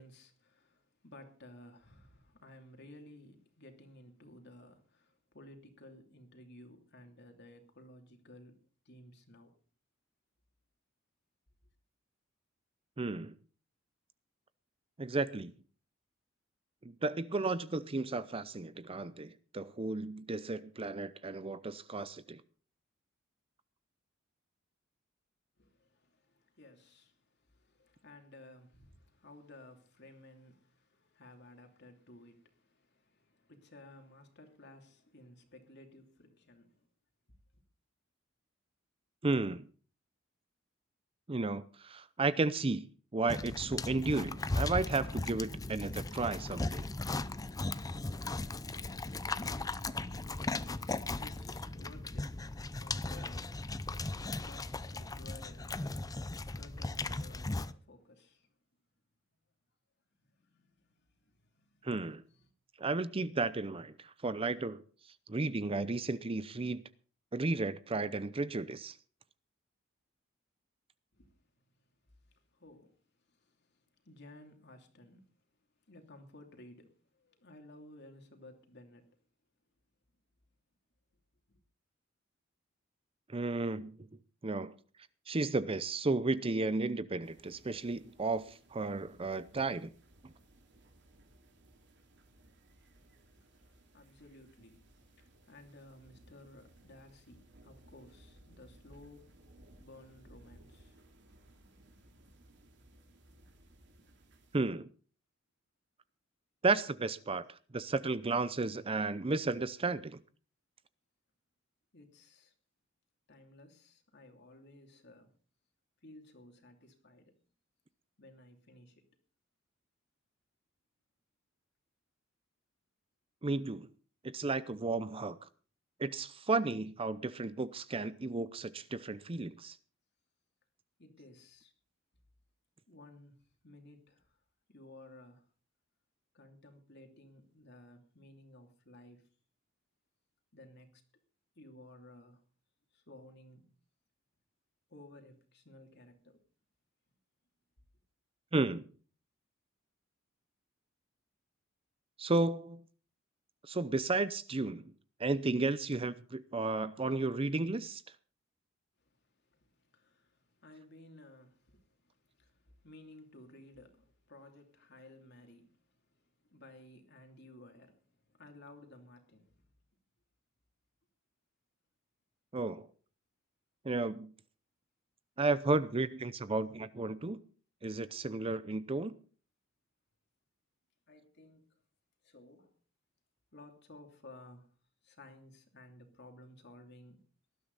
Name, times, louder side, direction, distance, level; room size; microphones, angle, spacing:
voice 1, 0.0-9.5 25.6-36.9 48.1-58.5 60.2-61.9 62.3-62.5 71.1-72.0 72.3-75.3 75.9-79.2 81.5-81.6 93.5-99.4 99.8-101.0 111.9-112.5 113.3-115.3 116.0-117.4 118.2-119.1 131.0-131.7 132.9-134.4 134.7-135.4 136.3-139.3 140.5-141.0 141.6-142.4 142.9-143.7 144.9-146.4 159.0-169.5 181.1-181.7 182.2-182.7 183.5-184.7 185.0-187.3, left 1 dB, 60° left, 2.9 m, -57 dB
voice 2, 13.0-13.3 15.0-15.5 16.8-22.4 39.2-39.6 41.3-42.8 43.1-46.9 61.8-62.2 62.8-64.8 65.3-66.8 67.3-69.0 83.3-84.0 84.4-84.7 85.3-89.9 104.5-104.9 106.6-110.2 123.4-123.9 124.2-125.4 126.0-129.8 148.5-148.8 152.2-152.8 153.7-154.8 155.2-158.0 172.5-172.9 173.8-174.3 175.4-177.4 177.8-179.1, right 3 dB, 30° right, 0.6 m, -33 dB
sound 1, 43.3-57.7, left 2 dB, 20° left, 0.6 m, -37 dB
sound 2, 87.2-104.6, right 1 dB, 60° right, 2.9 m, -61 dB
19.0 x 12.5 x 4.1 m
head